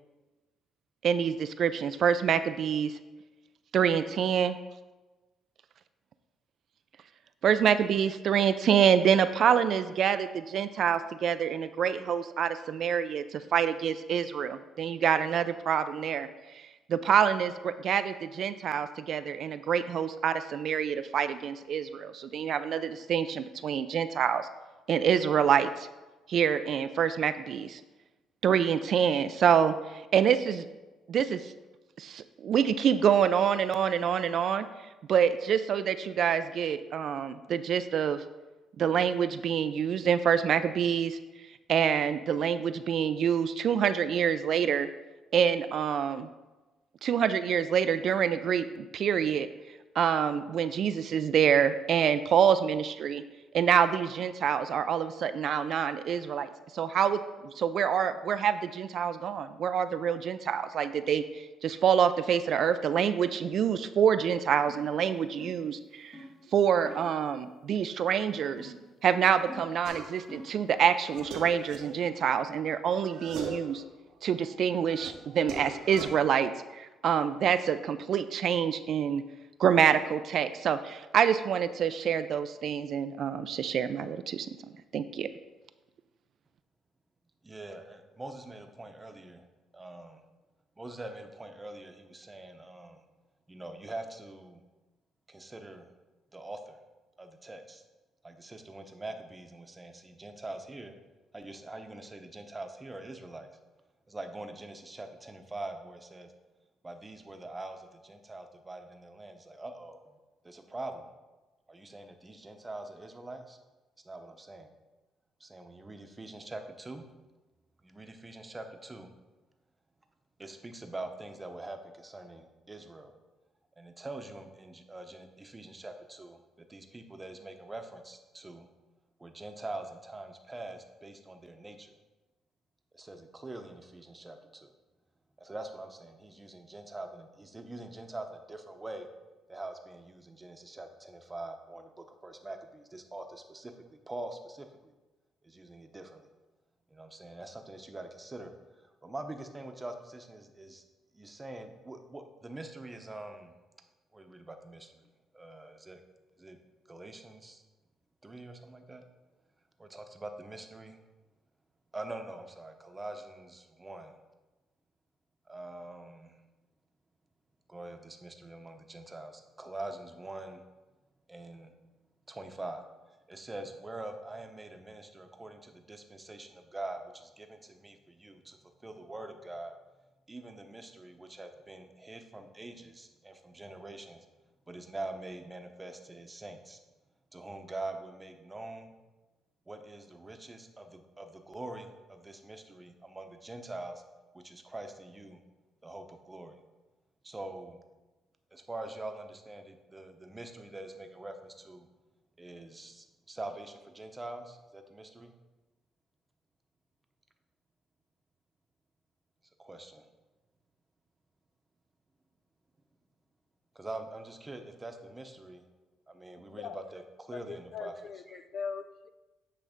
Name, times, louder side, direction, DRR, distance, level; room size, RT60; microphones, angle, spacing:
voice 1, 1.0-3.0 3.7-4.6 7.4-16.3 16.5-16.6 16.9-24.5 24.9-25.9 26.3-27.8 28.4-30.6 31.1-31.5 32.0-34.7 35.1-38.2 38.8-41.2 41.7-44.9 45.3-46.3 47.0-49.5 50.0-53.2 53.5-66.2 66.5-68.7 69.0-73.8 74.2-79.2 79.6-84.5 84.9-85.3, right 8 dB, 60° right, 12 dB, 0.3 m, -26 dB
sound 1, 64.7-65.0 65.4-65.7 66.1-66.4 66.9-67.2 68.6-69.0 69.5-69.8 70.3-70.6 71.1-71.5, equal, 30° left, 1.3 m, -46 dB
sound 2, 69.8-70.4 70.8-72.7 73.0-73.8 74.2-76.0, right 5 dB, 80° right, 0.8 m, -41 dB
voice 2, 87.4-89.5 89.7-90.2 90.8-93.0 93.5-94.6 95.3-95.9 96.3-96.8 97.2-97.8 98.2-100.9 101.3-103.5 104.1-106.3 106.8-110.2 110.4-111.1 111.7-113.6 114.0-114.7 115.4-117.0 117.8-119.1 120.4-123.1 123.8-128.7 129.2-131.9 132.9-134.7 135.4-139.1 139.5-144.9 145.4-146.3 146.9-150.8 151.1-153.6 154.1-155.1 155.3-156.0 156.4-156.6 156.9-157.6 158.2-159.0 159.8-161.0 161.9-164.2 165.5-166.4 167.7-170.6 171.3-171.7 172.3-179.8 180.3-184.3 184.7-186.8 187.3-188.9 189.7-194.0 194.3-195.4 195.8-196.6 197.2-197.8 198.5-201.9 202.4-205.3 209.6-210.1 213.7-215.6 216.1-218.5, right 2 dB, 20° right, 6 dB, 0.8 m, -44 dB
voice 3, 216.5-216.8 217.5-219.1, left 6 dB, 65° left, 12 dB, 0.4 m, -40 dB
8.5 x 3.3 x 5.1 m, 1.1 s
cardioid pair, 85°, 0 cm